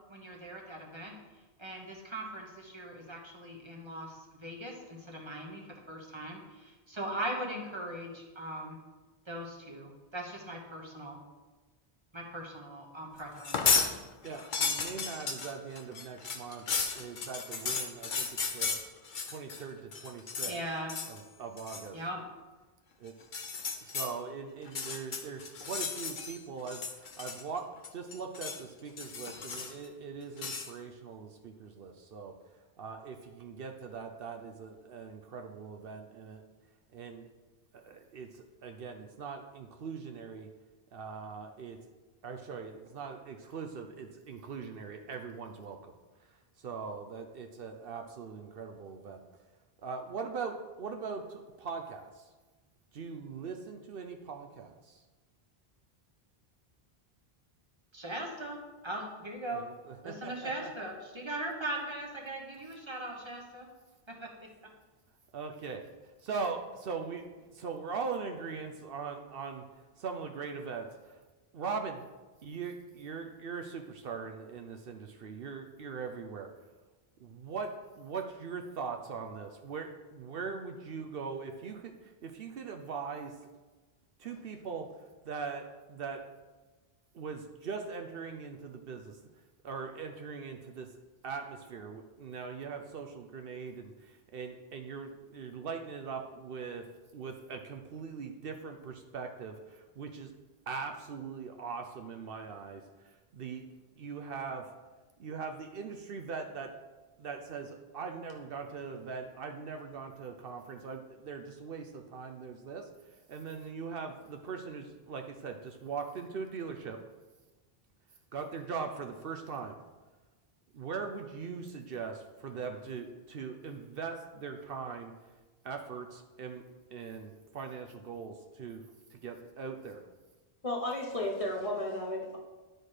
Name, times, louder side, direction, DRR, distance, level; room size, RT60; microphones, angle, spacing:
voice 1, 0.1-1.2 1.6-5.6 5.9-8.8 9.3-11.2 12.1-13.7 20.4-20.9 21.9-22.2 57.9-58.6 58.8-59.7 60.0-63.7 64.2-64.3, right 1 dB, 30° right, 0 dB, 1.2 m, -40 dB
Tool Box, 13.4-13.9 14.3-19.6 19.9-20.6 20.9-21.2 21.6-21.9 23.2-24.1 24.6-26.4 26.7-27.6 27.8-28.6 29.0-29.8 30.4-30.7, left 5 dB, 55° left, 0.9 m, -34 dB
voice 2, 14.2-16.7 16.9-18.8 19.2-20.6 21.1-22.0 23.0-23.1 23.8-32.3 32.8-36.4 36.9-37.3 37.7-40.5 40.9-41.8 42.2-45.9 46.6-49.2 49.8-52.3 52.9-55.0 59.5-60.7 65.3-65.9 66.2-67.3 67.5-69.6 70.0-71.2 71.5-72.1 72.4-76.5 77.2-83.4 84.2-84.9 85.2-86.2 87.1-89.2 89.6-90.9 91.2-100.3 100.7-103.7 104.0-104.7 105.2-106.7 107.2-117.0 118.3-119.8 120.7-125.1 125.6-126.6 126.9-128.8 129.1-130.0, right 5 dB, 65° right, 5 dB, 0.8 m, -41 dB
voice 3, 130.6-132.4, left 1 dB, 35° left, -1 dB, 1.1 m, -33 dB
10.5 x 4.4 x 4.8 m, 1.2 s
omnidirectional pair, 1.0 m